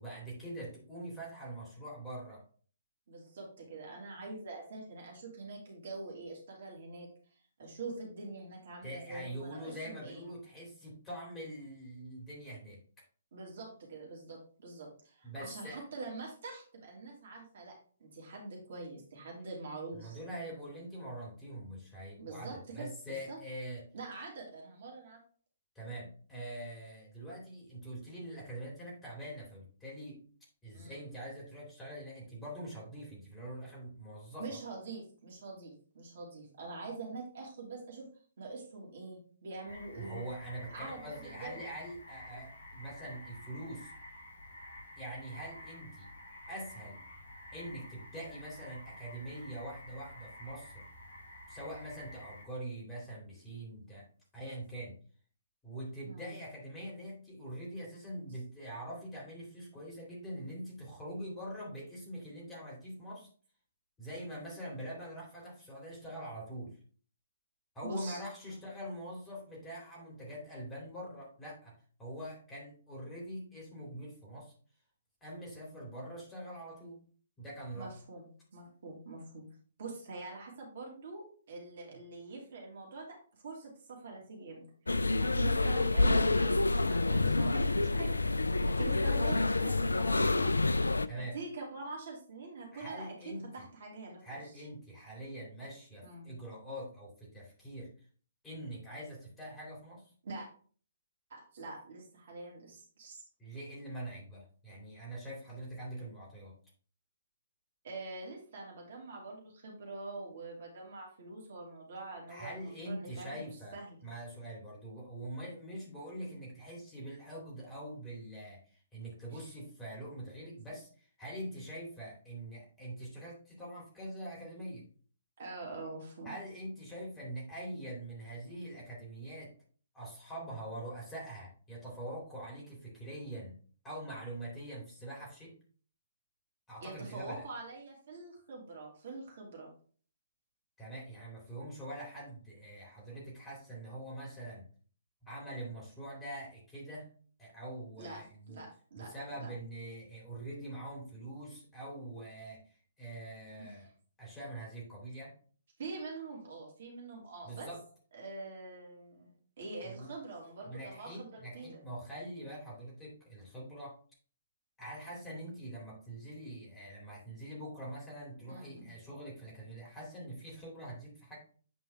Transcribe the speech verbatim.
وبعد كده تقومي فاتحة المشروع بره. بالظبط كده، انا عايزه اسافر اشوف هناك الجو ايه، اشتغل هناك، اشوف الدنيا هناك ت- عامله ازاي، هم هيقولوا زي ما ناقصهم ايه. بيقولوا تحسي بطعم الدنيا هناك. بالظبط كده، بالظبط بالظبط. بس عشان حتى لما افتح تبقى الناس عارفه، لا انتي حد كويس، دي حد هما معروف. دول هيبقوا اللي انت مرنتيهم، مش هيبقوا عدد بالظبط كده، بس. بالظبط. آه لا عدد، انا همرن عدد. تمام. آه دلوقتي انت قلت لي ان الاكاديميات هناك تعبانه، فبالتالي ازاي انت عايزه تروحي تشتغلي هناك؟ انت برضو مش هتضيفي، انت في الاول والاخر مش موظفه. هضيف مش هضيف مش هضيف انا عايزه هناك اخد بس اشوف ناقصهم ايه، بيعملوا ما ايه. هو انا بتكلم عدد قصدي، هل كام. هل آه آه مثلا الفلوس، يعني هل انت اسهل انك تبدأي مثلا اكاديميه واحده واحده في مصر، سواء مثلا تأجري مثلا بسين ت- ايا كان، مم. وتبداي اكاديميه ان انت اوريدي اساسا بتعرفي تعملي فلوس كويسه جدا، ان انت تخرجي بره باسمك اللي انت عملتيه في مصر، زي ما مثلا بلبن راح فتح في السعوديه اشتغل على طول. هو ما بص. راحش اشتغل موظف بتاع منتجات البان بره، لا هو كان اوريدي اسمه كبير في مصر، قام مسافر بره اشتغل على طول. ده كان رأيي. مفهوم مفهوم مفهوم. بص، هي على حسب برضو اللي, اللي يفرق الموضوع ده فرصة السفر هتيجي امتى. ما هتيجي السنة الجاية هتسافر، ما هتيجي السنة الجاية مفيش حاجة. هتيجي السنة الجاية هتسافر خلاص. تمام. هتيجي كمان عشر سنين هكون انا هل اكيد انت فتحت حاجة هنا في هل مصر. انت حاليا ماشيه في مم. اجراءات او في تفكير انك عايزه تفتحي حاجه في مصر؟ لا لا لسه حاليا، لسه لسه. ليه؟ إيه اللي منعك بقى؟ يعني انا شايف حضرتك عندك المعطيات. آه لسه انا بجمع برضو خبرة وبجمع فلوس، هو الموضوع عمل هل المشروع انت هيتعمل مش شايفة، سهل. مع سؤال برضو، ومش بقولك انك تحسي بالحقد او بال انك تبصي في لقمة غيرك، بس هل انت شايفة ان انت اشتغلتي طبعا في كذا اكاديمية، اه اه مفهوم. هل انت شايفة ان اي من هذه الاكاديميات اصحابها ورؤسائها يتفوقوا عليك فكريا او معلوماتيا في السباحة في شيء؟ اعتقد الاجابة لا. يتفوقوا عليا في الخبرة، في الخبرة. تمام، يعني ما فيهمش ولا حد آه، حضرتك حاسة ان هو مثلا عمل المشروع ده كده، او لا انه لا لا بسبب لا. ان اوريدي معاهم فلوس، او آه، آه، اشياء من هذه القبيل يعني. في منهم اه في منهم اه بس بالظبط. آه هي و- الخبرة، ما برضو جماعة وناجحين خبرة ناجحين، كبيرة. ما هو خلي بال حضرتك الخبرة. هل حاسه ان انت لما بتنزلي آه، لما هتنزلي بكره مثلا تروحي مم. آه، شغلك في الاكاديميه، حاسه ان في خبره هتزيد في حاجه؟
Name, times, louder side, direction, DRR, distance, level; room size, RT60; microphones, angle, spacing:
voice 1, 0.0-2.4 8.8-12.8 15.2-15.8 19.9-23.8 25.8-30.2 30.6-34.6 40.0-43.9 45.0-46.1 46.5-47.0 47.5-50.9 51.5-54.1 54.3-55.0 55.6-63.3 64.0-66.8 67.8-71.7 72.0-74.5 75.2-77.0 77.4-77.9 81.9-82.0 91.1-91.4 92.7-93.7 94.2-97.9 98.4-100.1 103.4-106.5 112.3-124.9 126.3-129.5 129.9-133.6 133.8-135.6 136.7-137.4 140.8-144.7 145.2-147.1 147.4-148.6 149.0-152.6 153.0-153.9 154.2-155.3 157.4-157.8 159.8-160.1 160.7-163.9 164.8-171.4, right 1 dB, 10° left, -4 dB, 3.4 m, -44 dB
voice 2, 3.1-7.1 7.6-10.2 13.3-20.2 22.2-23.4 23.9-25.2 30.7-31.2 34.4-38.1 38.4-40.2 40.7-41.9 51.7-51.9 56.0-56.4 67.8-68.2 77.7-79.4 79.8-84.6 85.2-88.1 88.6-90.7 91.3-94.6 96.0-96.3 100.2-100.5 101.3-103.3 107.8-112.6 112.9-114.0 115.6-115.9 119.3-119.4 125.4-126.4 136.8-139.7 148.0-149.1 149.4-149.5 153.6-153.9 155.8-157.7 158.1-161.7 168.5-168.9, right 3 dB, 50° right, -2 dB, 2.6 m, -45 dB
sound 1, 39.7-52.5, left 1 dB, 50° left, 2.8 m, -51 dB
sound 2, 84.9-91.1, left 2 dB, 75° left, 0.4 m, -28 dB
8.4 x 4.6 x 3.6 m, 0.43 s
figure-of-eight pair, 125°, 0 cm